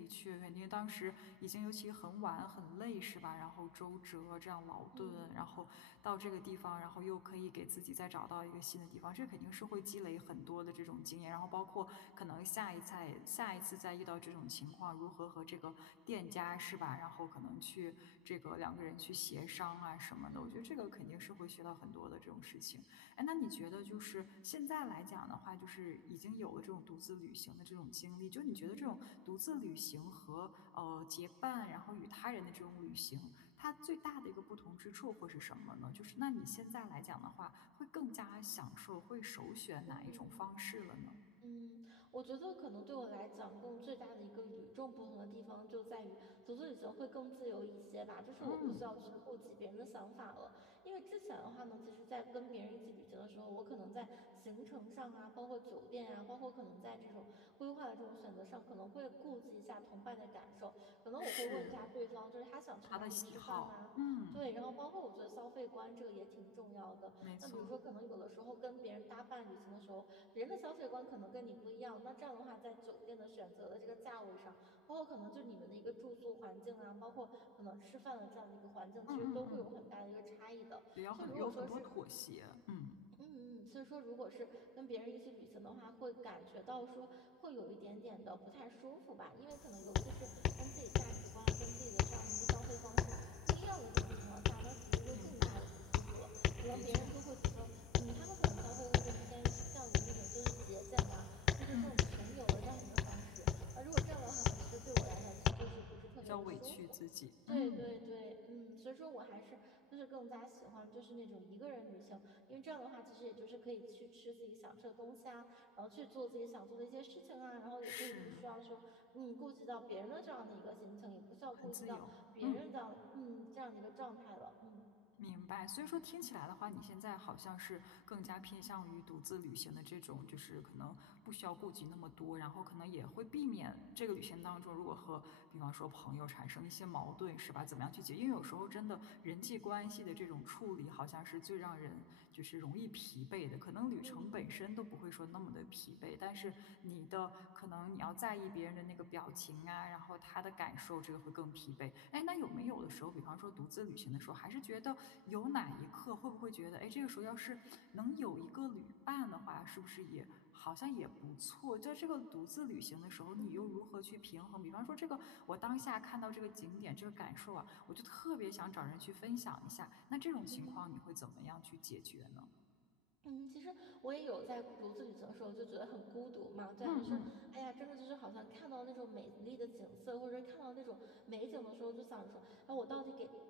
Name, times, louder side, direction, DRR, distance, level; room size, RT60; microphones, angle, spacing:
voice 1, 0.0-41.2 48.4-48.9 61.2-61.9 62.9-64.4 67.2-67.7 79.1-79.7 81.0-83.0 95.1-95.7 96.7-97.1 101.7-101.9 106.2-108.0 117.8-118.5 121.6-122.1 122.4-122.6 125.2-172.5 176.8-177.3, left 11 dB, 80° left, 12 dB, 0.8 m, -46 dB
voice 2, 4.9-5.2 20.3-20.6 28.7-29.0 39.9-40.3 41.4-63.9 64.3-81.9 83.2-106.8 107.5-124.8 144.0-144.3 152.6-152.9 163.4-163.7 170.5-170.8 173.2-177.2 177.5-183.3, right 1 dB, 40° right, 2 dB, 3.0 m, -50 dB
sound 1, 89.5-105.5, left 9 dB, 45° left, 1.0 m, -39 dB
26.5 x 23.0 x 6.0 m, 2.4 s
supercardioid pair, 140°, 0 cm